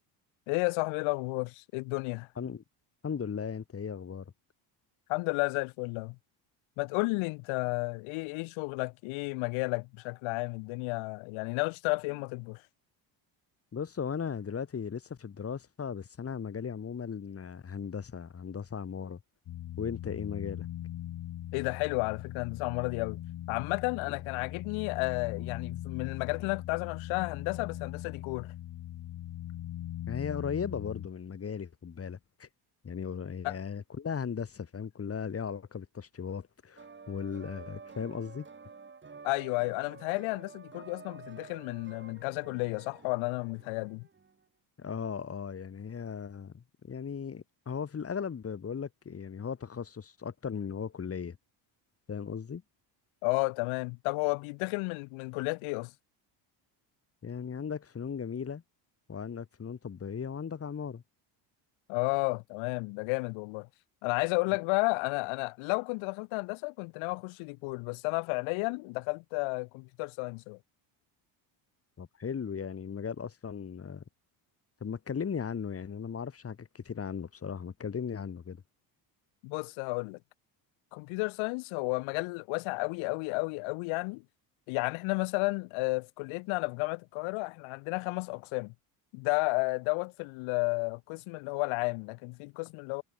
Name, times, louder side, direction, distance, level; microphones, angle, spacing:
voice 1, 0.5-2.3 5.1-6.2 6.8-12.6 21.5-23.2 23.5-28.5 33.4-33.6 39.2-44.1 53.2-55.9 61.9-63.7 64.0-70.6 79.4-80.2 80.9-84.2 84.7-88.7 89.1-93.0, left 28 dB, 75° left, 0.7 m, -32 dB
voice 2, 3.0-4.3 13.7-19.2 19.8-20.7 30.1-32.5 32.8-38.5 44.8-51.4 52.1-52.6 57.2-58.6 59.1-61.0 72.0-74.0 74.8-78.6, left 6 dB, 30° left, 2.2 m, -37 dB
sound 1, 19.5-31.1, left 13 dB, 55° left, 2.4 m, -40 dB
sound 2, 36.8-44.4, right 5 dB, 25° right, 3.0 m, -50 dB
cardioid pair, 100°, 48 cm